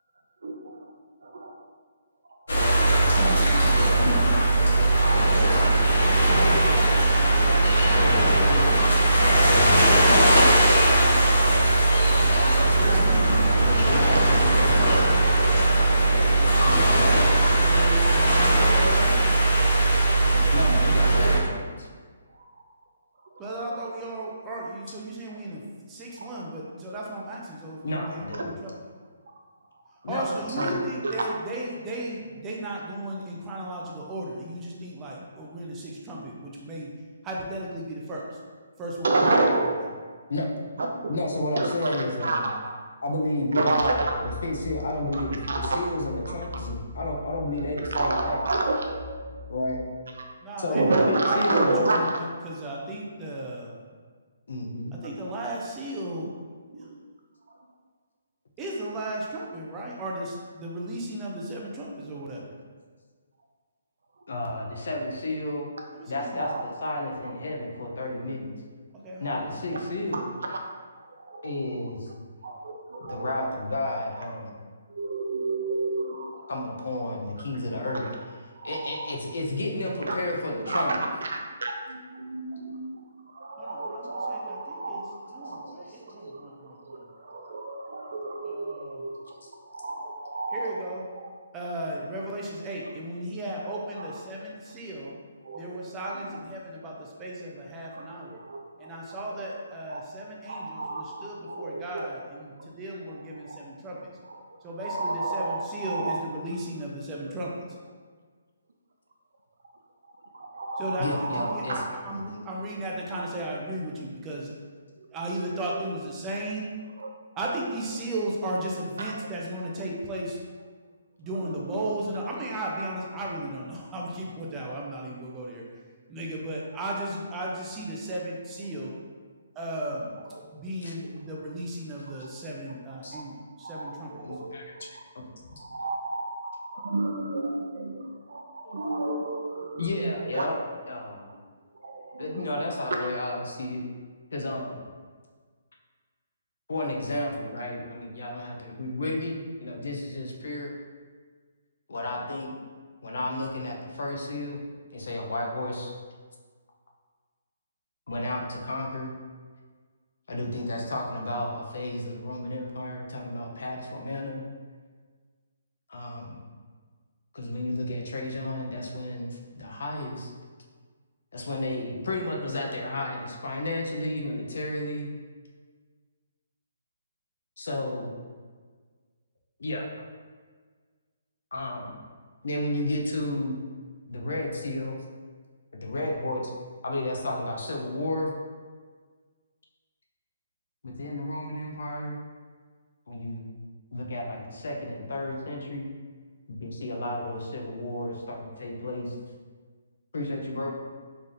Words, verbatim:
So you saying we in a six one, but so that's what I'm asking. So if we no. Also, you think that they they they not going in chronological order? You just think like, oh, we're in the sixth trumpet, which may hypothetically be the first. First one. No, no. So what I'm saying is, I believe the seal. I don't believe the seals and the trumps. I don't. I don't believe they explain that. Right. No, so, they don't because I think the. I think the last seal is the last trumpet, right? Or the, the releasing of the seven trumpets or whatever. Uh, the seventh seal, that's, that's the silence in heaven for thirty minutes. Okay. Now, the sixth seal is the wrath of God um, come upon the kings of the earth. It, it, it's, it's getting them prepared for the trumpet. Here we go. Uh, Revelations eight. And when he had opened the seventh seal, there was silence in heaven about the space of a half an hour. And I saw that uh, seven angels which stood before God, and to them were given seven trumpets. So basically, the seventh seal is the releasing of the seven trumpets. So that, I'm, I'm reading that to kind of say I agree with you, because I either thought it was the same. I think these seals are just events that's going to take place during the bowls. And I mean, I'll be honest, I really don't know. I'm keeping with that. I'm not even going to go there, nigga. But I just, I just see the seventh seal uh, being the releasing of the seven, uh, seven trumpets. Yeah, yeah. Um, you know, that's how I see it. Because um. For an example, right? Y'all don't have to agree with me. You know, this is just spirit. What I think when I'm looking at the first seal and say a white horse went out to conquer, I do think that's talking about a phase of the Roman Empire, talking about Pax Romana. Um, because when you look at Trajan, that's when the highest, that's when they pretty much was at their highest, financially, militarily. So, yeah. Um, then when you get to the red seals, the red ports, I mean, that's talking about civil war within the Roman Empire. When you look at like the second and third century, you can see a lot of those civil wars starting to take place. Appreciate you, bro.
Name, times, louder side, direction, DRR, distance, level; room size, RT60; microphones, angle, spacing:
voice 1, 0.4-0.9 1.2-1.6 4.9-5.3 7.4-8.6 9.3-11.6 11.9-13.0 13.4-13.8 14.1-14.3 15.8-16.3 18.0-18.7 20.1-21.2 22.3-22.4 23.6-23.9 26.2-26.4 28.3-28.5 29.3-29.4 30.6-30.7 31.0-31.2 39.0-39.8 40.8-41.2 41.6-41.9 42.2-42.7 43.5-44.2 45.1-45.8 46.3-46.6 47.9-49.2 50.7-52.2 56.7-56.9 66.3-66.6 70.1-70.6 71.2-71.5 71.8-71.9 72.4-73.4 74.9-76.5 77.9-78.1 78.6-79.1 80.1-80.2 80.7-91.3 94.0-94.2 95.4-95.6 96.2-96.4 97.9-98.0 98.3-99.3 99.9-100.0 100.5-102.0 103.4-103.6 104.3-104.4 104.8-106.2 110.3-111.9 113.1-113.2 115.0-115.1 115.5-115.9 117.0-117.1 119.0-119.1 121.3-121.7 133.1-133.2 133.6-135.0 135.6-138.0 138.3-139.8 140.1-140.5 141.8-142.7 143.0-143.1, right 2 dB, 65° right, 2 dB, 0.5 m, -31 dB
sound 1, 2.5-21.4, right 2 dB, 85° left, 1.3 m, -19 dB
voice 2, 3.6-4.4 4.7-5.4 12.7-12.8 13.2-14.5 16.6-17.4 20.5-21.9 27.8-28.6 30.0-30.9 40.3-40.5 41.1-42.5 43.0-43.9 44.2-48.5 49.5-49.8 50.6-51.7 54.5-54.9 64.3-65.7 66.1-68.5 69.2-70.3 71.4-72.1 73.0-74.5 76.5-78.1 78.6-80.9 85.9-86.0 89.4-89.5 111.0-111.8 112.1-112.4 130.8-130.9 133.0-133.2 134.2-134.7 135.1-135.2 138.6-138.8 139.7-140.6 140.9-141.3 142.2-143.8 144.3-144.9 146.7-150.7 151.9-152.6 153.0-154.6 154.9-155.9 158.1-159.1 160.3-164.4 165.9-166.4 167.3-170.3 171.3-175.1 177.6-178.1 179.6-179.9 181.5-182.0 182.4-183.6 184.1-185.0 185.7-186.4 186.8-188.3 190.8-192.2 193.1-193.4 193.9-195.9 196.5-199.2 200.1-200.8, left 1 dB, 60° left, 0 dB, 0.6 m, -32 dB
voice 3, 12.6-14.1 17.5-19.1 23.4-25.6 25.9-28.7 30.1-36.9 37.2-38.3 38.8-39.3 41.6-41.7 50.4-53.7 54.9-56.3 58.6-62.5 65.9-66.5 68.9-69.6 83.6-85.0 85.3-87.1 88.4-89.1 90.5-91.0 91.5-95.1 95.5-98.4 98.8-104.1 104.6-107.7 110.8-114.5 115.1-116.7 117.3-120.4 121.2-125.6 126.1-128.9 129.6-130.2 130.5-134.1, right 1 dB, 10° right, -3 dB, 0.4 m, -35 dB
sound 2, 43.8-49.8, left 3 dB, 25° left, 1.2 m, -41 dB
3.3 x 2.6 x 3.8 m, 1.5 s
hypercardioid pair, 175°, 0 cm